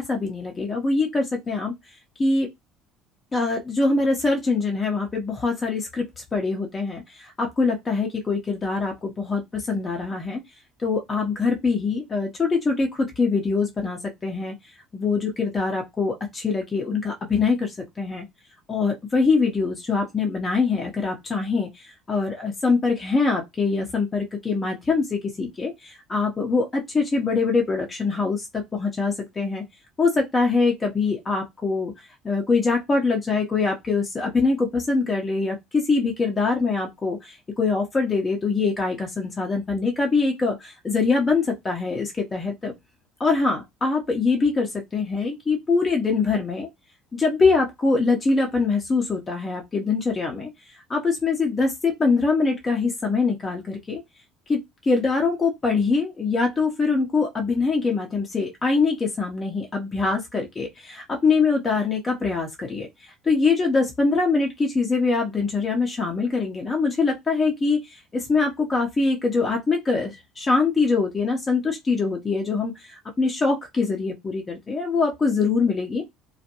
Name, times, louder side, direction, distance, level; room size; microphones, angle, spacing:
voice 1, 0.0-1.7 2.2-2.5 3.3-10.4 10.8-14.5 14.9-18.3 18.7-29.6 30.0-31.9 32.2-42.7 43.2-46.7 47.1-50.5 50.9-54.0 54.5-76.0, left 4 dB, 25° left, 0.8 m, -23 dB
2.4 x 2.2 x 2.9 m
hypercardioid pair, 65°, 0 cm